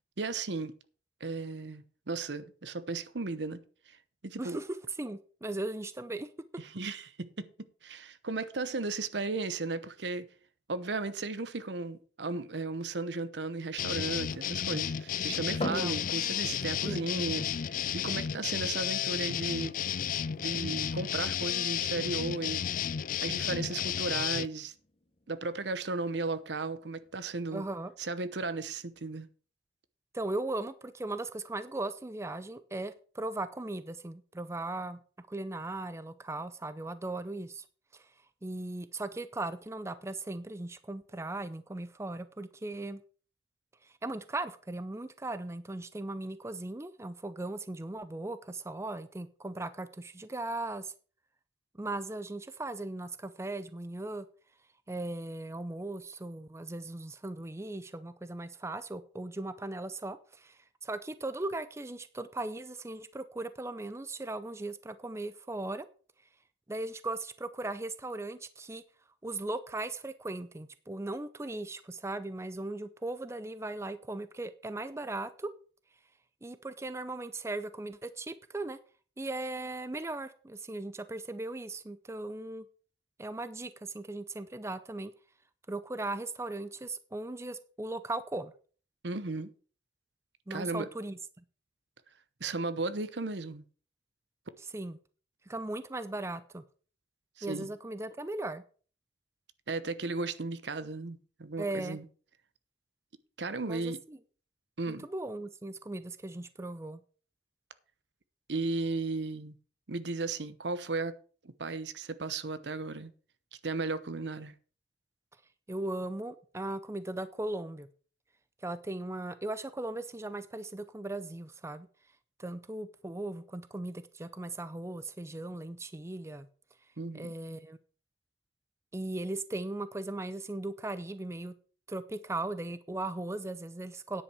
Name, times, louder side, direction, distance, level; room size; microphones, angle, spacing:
voice 1, 0.2-0.7 1.2-4.0 4.2-4.6 6.6-7.5 7.8-10.3 10.7-19.7 20.3-22.7 23.2-24.7 25.3-27.6 28.0-29.3 89.0-89.5 90.5-90.9 92.4-93.6 97.4-97.7 99.7-102.0 103.4-104.0 104.8-105.0 108.5-109.5 109.9-111.2 111.6-113.1 113.6-114.5 127.0-127.3, right 3 dB, 75° right, 0.9 m, -35 dB
voice 2, 4.4-6.3 15.6-16.0 16.8-17.1 27.5-27.9 30.1-37.6 37.9-38.1 38.4-43.0 43.8-50.9 51.8-54.3 54.9-65.9 66.7-68.8 69.2-75.5 76.4-78.8 79.2-82.7 83.2-85.1 85.7-88.5 90.5-91.2 94.6-95.0 95.5-96.6 97.4-98.6 101.6-102.0 103.7-104.2 104.9-107.0 115.7-117.9 118.6-121.9 122.4-126.5 127.1-127.8 128.9-131.6 131.9-134.2, right 2 dB, 15° right, 0.5 m, -38 dB
sound 1, 13.8-24.5, left 9 dB, 50° left, 0.4 m, -32 dB
sound 2, 15.6-29.1, left 2 dB, 30° left, 1.0 m, -47 dB
9.9 x 8.3 x 4.9 m
head